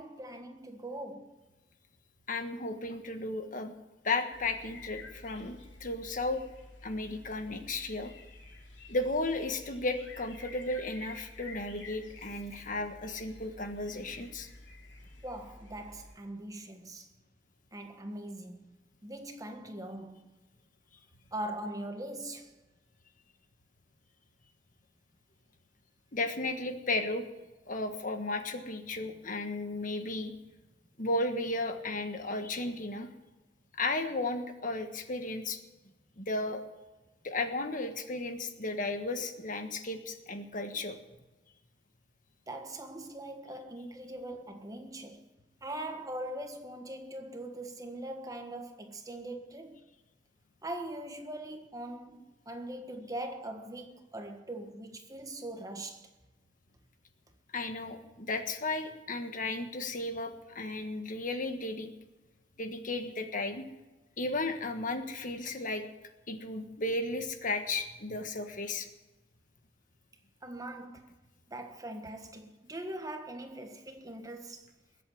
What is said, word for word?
Planning to go. I'm hoping to do a backpacking trip from through South America next year. The goal is to get comfortable enough to navigate and have a simple conversations. Wow, that's ambitious and amazing. Which country on, are on your list? Definitely Peru uh, for Machu Picchu and maybe Bolivia and Argentina. I want to experience the I want to experience the diverse landscapes and culture. That sounds like an incredible adventure. I have always wanted to do the similar kind of extended trip. I usually on only to get a week or two, which feels so rushed. I know that's why I'm trying to save up and really dedic- dedicate the time. Even a month feels like it would barely scratch the surface. A month. That's fantastic. Do you have any specific interests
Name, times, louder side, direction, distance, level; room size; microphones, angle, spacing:
voice 1, 0.0-1.4 15.2-17.1 17.7-18.8 19.0-20.4 21.3-22.5 42.5-45.3 45.6-49.8 50.6-56.1 70.4-71.1 71.5-74.7, right 1 dB, 20° right, 1.5 m, -41 dB
voice 2, 2.3-3.7 4.0-6.4 6.8-8.1 8.9-14.5 26.1-27.3 27.7-30.3 31.0-33.1 33.8-35.6 36.2-36.6 37.2-41.0 57.5-61.9 62.6-63.7 64.2-65.8 66.3-68.9, left 2 dB, 45° left, 1.5 m, -34 dB
sound 1, 4.3-16.1, left 2 dB, 70° left, 3.3 m, -50 dB
21.5 x 8.4 x 8.0 m
head